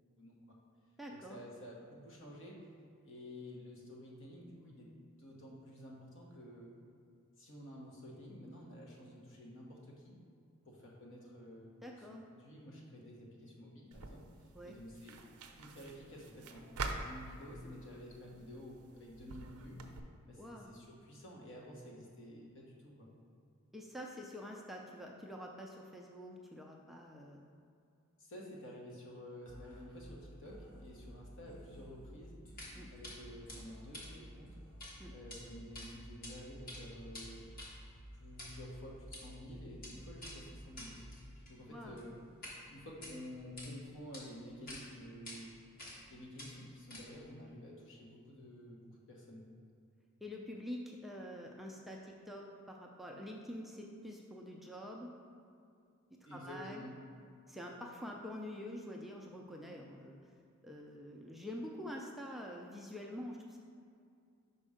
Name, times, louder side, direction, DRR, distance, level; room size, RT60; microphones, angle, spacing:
voice 1, 0.2-0.6 1.1-2.6 3.0-4.9 5.2-6.7 7.4-10.2 10.7-11.7 12.1-14.2 14.6-15.2 15.6-19.8 20.3-23.1 28.2-32.4 32.9-34.5 35.1-37.5 38.1-41.1 41.5-42.1 42.7-45.5 46.1-49.4 56.2-57.0, equal, 60° left, -2 dB, 1.2 m, -51 dB
voice 2, 1.0-1.4 11.8-12.3 14.5-14.8 20.4-20.7 23.7-27.4 32.8-33.0 35.0-35.1 41.7-42.1 50.2-55.1 56.2-56.8 57.5-60.2 60.6-63.6, equal, ahead, -1 dB, 0.4 m, -46 dB
sound 1, 13.9-20.0, right 3 dB, 80° right, 0.5 m, -46 dB
sound 2, 29.5-41.5, equal, 90° left, 1.3 m, -54 dB
sound 3, 32.6-32.7 33.0-33.2 33.5-34.9 35.2-35.4 35.7-36.3 36.6-42.6 42.9-43.7 44.1-44.2 44.7-44.8 45.3-45.4 45.8-46.1 46.4-47.3, left 1 dB, 40° left, 1.4 m, -50 dB
5.4 x 4.3 x 5.0 m, 2.4 s
head